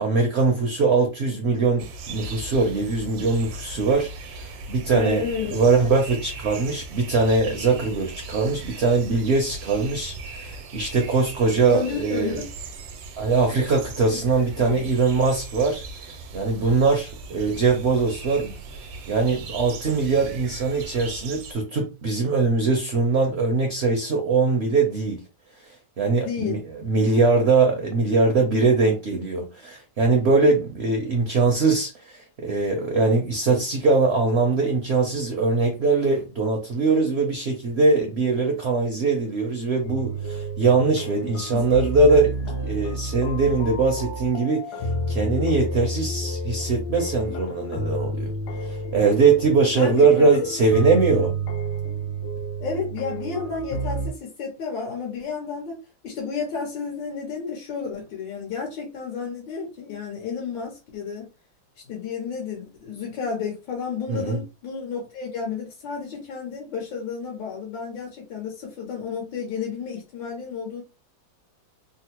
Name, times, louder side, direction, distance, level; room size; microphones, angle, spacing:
voice 1, 0.0-12.4 13.2-15.8 16.3-18.6 19.1-25.2 26.0-44.7 45.1-48.3 48.6-51.3 64.1-64.4, right 4 dB, 70° right, 0.6 m, -21 dB
sound 1, 1.8-21.5, right 3 dB, 90° right, 1.4 m, -38 dB
voice 2, 4.9-5.6 11.7-12.5 14.0-14.2 14.7-14.9 26.2-26.6 41.5-41.7 49.7-50.5 50.9-51.0 52.6-61.3 61.8-70.8, left 5 dB, 90° left, 1.6 m, -31 dB
sound 2, 39.8-54.1, right 1 dB, 70° left, 1.1 m, -30 dB
3.6 x 2.0 x 2.9 m
omnidirectional pair, 2.0 m